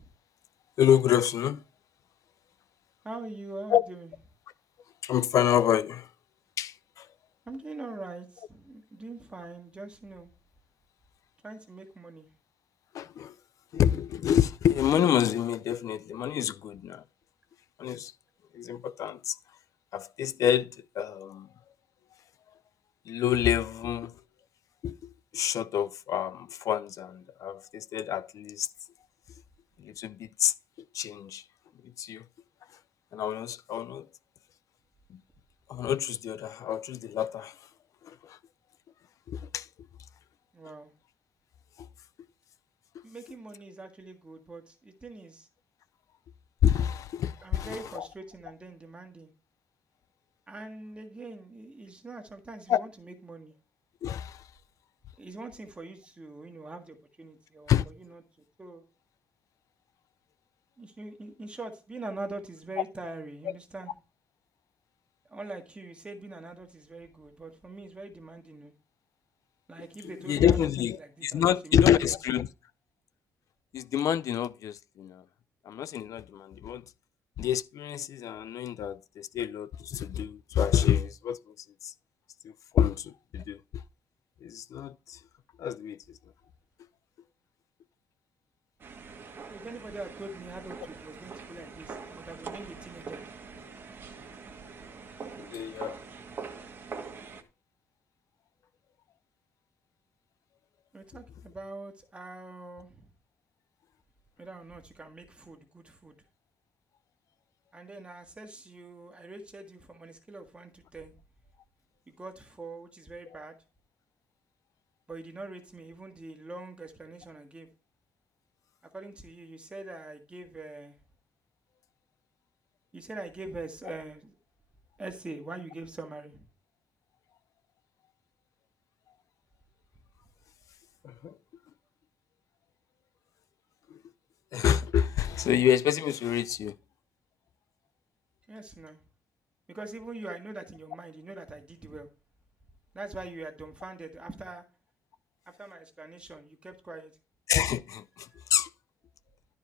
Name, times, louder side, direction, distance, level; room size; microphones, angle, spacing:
voice 1, 0.8-1.6 3.7-3.8 5.0-6.1 6.6-7.1 12.9-13.3 13.7-17.0 17.8-18.1 18.5-19.4 19.9-21.5 23.1-24.1 24.8-28.7 29.8-30.5 30.9-31.4 32.0-32.2 33.1-34.1 35.7-37.5 38.1-38.4 39.3-39.7 41.8-41.9 46.6-48.0 52.7-52.8 54.0-54.4 57.7-57.9 70.3-71.0 71.2-72.5 73.7-75.2 75.7-76.8 77.4-81.4 81.8-81.9 82.7-83.6 84.4-85.2 85.6-86.0 95.4-96.0 131.0-131.3 134.5-136.7 147.5-148.7, left 10 dB, 65° left, 0.5 m, -27 dB
voice 2, 3.0-4.1 7.5-10.3 11.4-12.3 40.5-40.9 43.0-45.5 47.4-49.3 50.5-53.6 55.2-58.2 58.6-58.8 60.8-63.9 65.3-68.7 69.7-70.7 71.0-72.1 89.5-93.2 100.9-103.1 104.4-106.2 107.7-111.1 112.1-113.6 115.1-117.7 118.9-121.0 122.9-124.4 125.0-126.5 138.5-139.0 139.7-142.1 142.9-144.6 145.5-147.1 148.3-148.5, right 2 dB, 20° right, 1.7 m, -43 dB
sound 1, 88.8-97.4, right 5 dB, 35° right, 1.6 m, -44 dB
12.5 x 4.7 x 4.5 m
cardioid pair, 130°, 6 cm